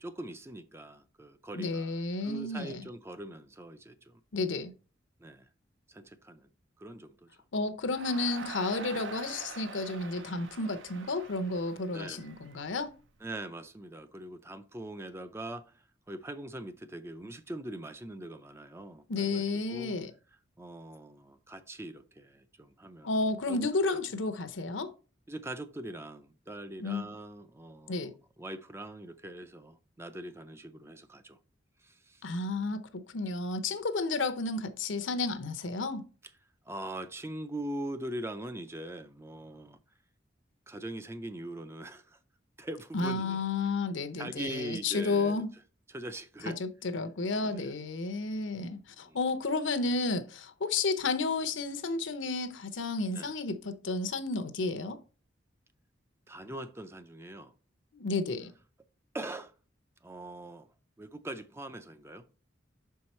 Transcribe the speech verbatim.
쪼끔 있으니까 그 거리가. 그 사이 네. 좀 걸으면서 이제 좀 네네. 네 산책하는 그런 정도죠. 어 그러면은 가을이라고 하셨으니까 좀 인제 단풍 같은 거 그런 거 보러 네. 가시는 건가요? 네 맞습니다. 그리고 단풍에다가 거기 팔공산 밑에 되게 음식점들이 맛있는 데가 많아요. 그래 가지고 네. 어 같이 이렇게 좀 하면 어 그럼 너무 누구랑 좋더라고요. 주로 가세요? 이제 가족들이랑 음. 딸이랑 어 네. 와이프랑 이렇게 해서 나들이 가는 식으로 해서 가죠. 아 그렇군요. 친구분들하고는 같이 산행 안 하세요? 아 친구들이랑은 이제 뭐 가정이 생긴 이후로는 대부분 아 네네네. 자기 이제 주로 처 처자식을 가족들하고요. 네. 네. 음. 어 그러면은 혹시 다녀오신 산 중에 가장 네. 인상이 깊었던 산은 어디예요? 다녀왔던 산 중에요? 네네. 어 외국까지 포함해서인가요?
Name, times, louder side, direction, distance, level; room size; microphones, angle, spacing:
voice 1, 0.0-2.0 2.2-4.2 5.2-5.5 5.9-6.5 6.8-7.3 8.9-9.0 11.9-12.2 13.2-19.4 19.7-19.9 20.6-23.1 23.4-24.0 25.3-31.4 31.8-32.3 36.2-36.3 36.7-39.8 40.7-42.2 42.6-43.4 44.2-45.4 45.9-46.6 47.4-47.7 49.1-49.2 53.1-53.3 56.3-57.5 59.1-59.5 60.0-60.7 61.0-62.3, right 1 dB, 15° right, 0.4 m, -42 dB
voice 2, 1.5-2.9 4.3-4.7 7.5-12.9 19.1-20.1 23.0-24.9 26.8-27.0 27.9-28.1 32.2-36.0 42.9-45.5 46.5-55.0 57.9-58.5, left 3 dB, 75° left, 0.7 m, -32 dB
Crowd, 7.9-13.1, right 5 dB, 80° right, 0.7 m, -45 dB
6.0 x 4.7 x 4.2 m
head